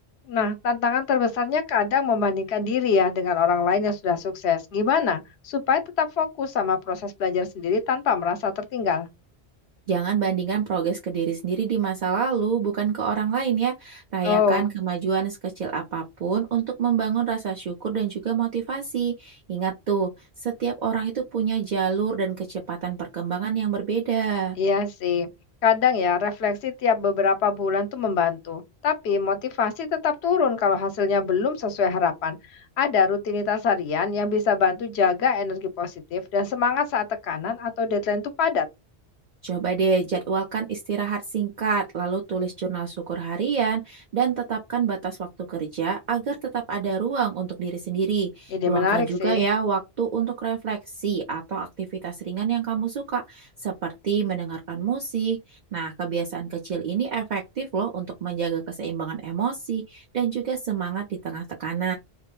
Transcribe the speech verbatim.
Nah, tantangan terbesarnya kadang membandingkan diri ya dengan orang lain yang sudah sukses. Gimana? Supaya tetap fokus sama proses belajar sendiri tanpa merasa tertinggal. Jangan bandingkan progres ke diri sendiri di masa lalu, bukan ke orang lain ya. Rayakan Oh, kemajuan sekecil apapun untuk membangun rasa syukur dan juga motivasi. Ingat tuh, setiap orang itu punya jalur dan kecepatan perkembangan yang berbeda. iya sih. Kadang ya, refleksi tiap beberapa bulan tuh membantu. Tapi motivasi tetap turun kalau hasilnya belum sesuai harapan. Ada rutinitas harian yang bisa bantu jaga energi positif dan semangat saat tekanan atau deadline tuh padat. Coba deh jadwalkan istirahat singkat, lalu tulis jurnal syukur harian, dan tetapkan batas waktu kerja agar tetap ada ruang untuk diri sendiri. Jadi Luangkan menarik juga sih. ya waktu untuk refleksi atau aktivitas ringan yang kamu suka, seperti mendengarkan musik. Nah, kebiasaan kecil ini efektif loh untuk menjaga keseimbangan emosi dan juga semangat di tengah tekanan.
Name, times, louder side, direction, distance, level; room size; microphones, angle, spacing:
voice 1, 0.3-9.1 14.2-14.7 24.6-25.3 25.6-32.4 32.8-38.7 48.5-49.5, left 5 dB, 80° left, 0.9 m, -24 dB
voice 2, 9.9-20.1 20.4-24.6 39.4-61.9, right 6 dB, 50° right, 0.7 m, -27 dB
2.3 x 2.0 x 3.0 m
omnidirectional pair, 1.1 m